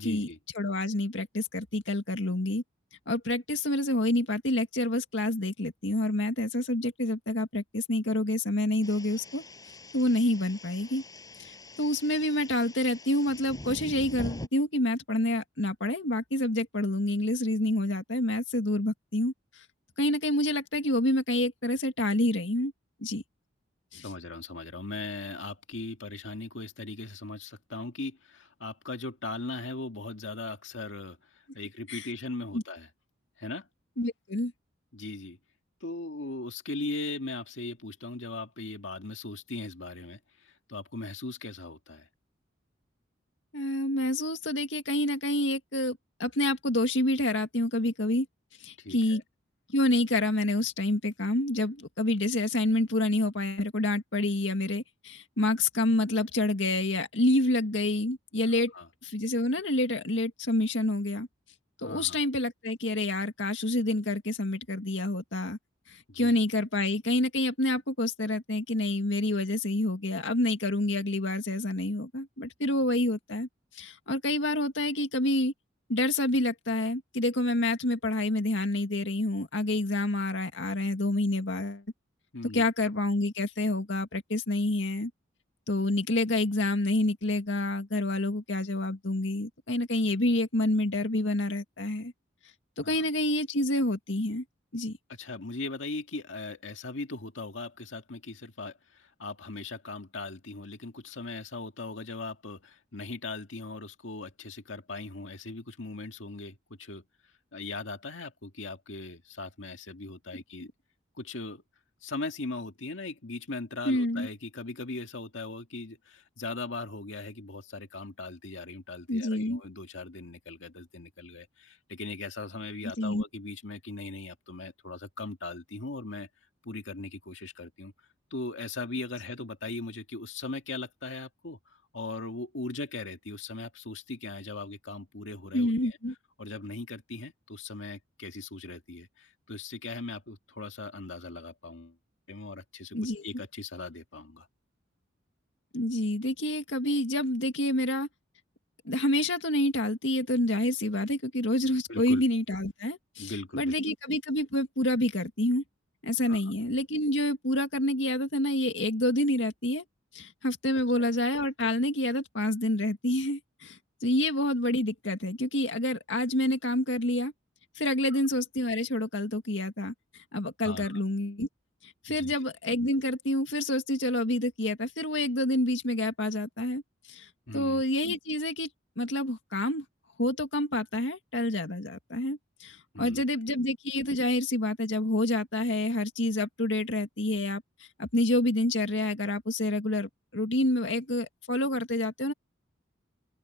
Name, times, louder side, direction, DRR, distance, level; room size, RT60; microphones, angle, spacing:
voice 1, 0.0-0.4 24.0-32.9 33.4-33.7 34.9-35.4 35.8-42.1 48.8-49.2 58.5-58.9 61.8-62.2 66.1-66.3 82.3-82.7 92.8-93.0 95.1-107.0 107.5-110.7 111.1-111.6 112.0-126.3 126.6-127.9 128.3-136.0 136.4-142.0 142.3-143.0 143.2-144.5 151.9-152.2 153.2-153.7 156.3-156.4 161.0-161.1 170.6-171.0 172.1-172.3 177.5-177.8 182.9-183.2, left 3 dB, 90° left, 2.0 m, -39 dB
voice 2, 0.6-2.6 3.1-9.4 9.9-11.0 11.4-19.6 20.0-22.7 23.0-23.2 23.9-24.1 31.9-32.1 32.5-32.6 34.0-34.5 43.5-48.3 48.6-49.2 49.7-58.7 59.0-61.3 61.8-65.6 65.9-73.5 73.7-75.5 75.9-81.8 82.5-85.1 85.7-92.1 92.8-94.4 94.7-94.9 113.9-114.3 119.1-119.6 123.0-123.2 135.5-136.1 142.9-143.2 145.7-148.1 148.9-155.6 156.0-159.8 160.1-167.3 167.8-169.9 170.3-171.5 171.8-176.8 177.1-177.3 177.5-178.7 179.0-179.8 180.2-187.6 188.0-192.3, left 1 dB, 75° left, 2.1 m, -28 dB
sound 1, 8.8-14.5, left 1 dB, 20° left, 7.5 m, -44 dB
open air
head